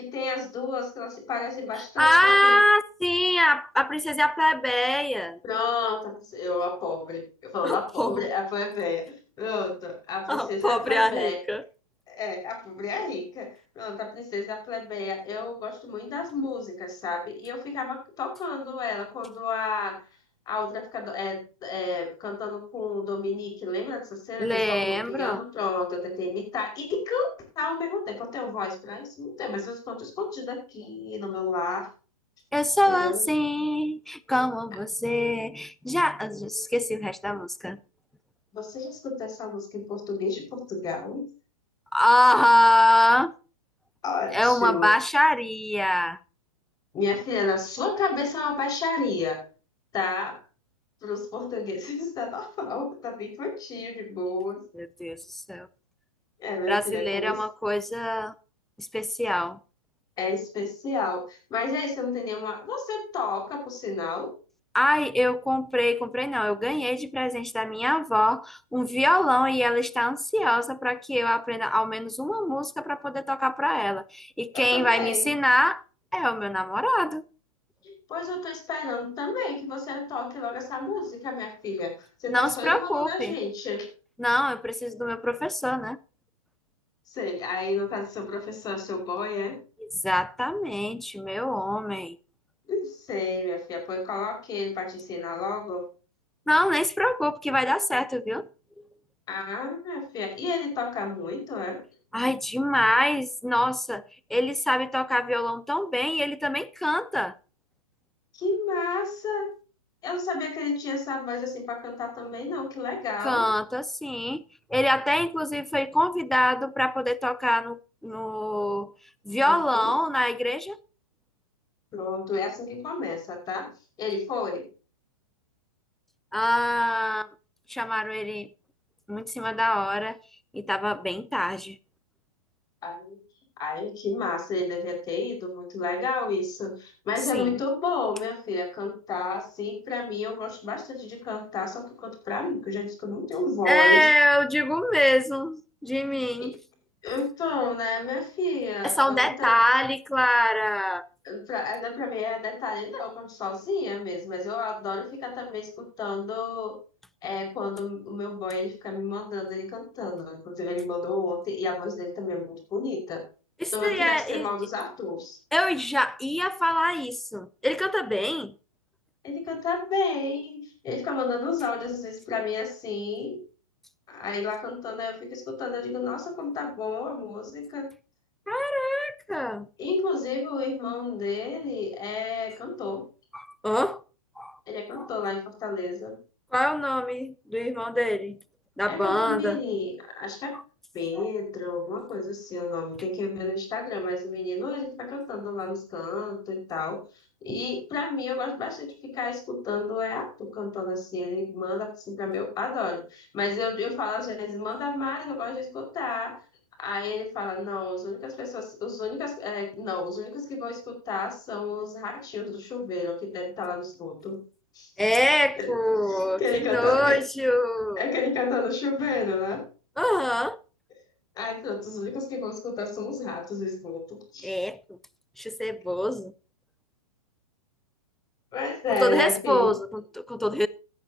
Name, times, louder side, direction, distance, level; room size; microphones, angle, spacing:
voice 1, 0.0-2.6 5.4-11.4 12.1-13.5 13.8-20.0 20.5-31.9 32.9-33.2 38.5-41.3 44.0-44.9 46.9-49.4 49.9-50.4 51.0-54.6 56.4-57.4 60.2-64.3 74.5-75.3 77.8-83.9 87.1-89.6 92.7-95.8 99.3-101.8 108.3-109.5 110.0-113.4 119.4-119.9 121.9-123.7 124.0-124.7 132.8-133.2 133.6-144.1 146.4-146.5 147.0-149.5 151.2-156.7 157.2-163.2 163.7-165.4 169.2-173.4 174.1-177.9 179.8-183.0 184.7-186.2 188.9-190.6 190.9-197.0 197.4-206.4 206.8-214.4 214.7-214.9 215.6-215.7 216.1-217.2 218.0-219.6 221.4-224.5 228.5-229.7, left 4 dB, 20° left, 5.2 m, -31 dB
voice 2, 2.0-5.4 7.6-8.3 10.3-11.6 24.4-25.4 32.5-37.8 41.9-43.3 44.3-46.2 54.7-55.7 56.7-58.3 58.8-59.6 64.7-75.8 76.1-77.3 82.3-83.4 84.2-86.0 90.0-92.2 96.5-98.5 102.1-104.0 104.3-107.3 113.2-114.4 114.7-118.9 119.3-120.8 126.3-127.3 127.7-128.5 129.1-130.2 130.5-131.8 137.3-137.5 143.7-146.5 148.8-151.1 163.6-164.5 165.5-168.5 178.5-179.7 183.3-184.0 184.4-184.6 185.0-185.1 186.5-188.4 188.8-189.6 215.0-218.0 220.0-220.6 224.4-225.0 225.4-226.3 229.0-230.7, left 1 dB, ahead, 0.4 m, -24 dB
16.5 x 9.6 x 2.8 m
hypercardioid pair, 145°, 18 cm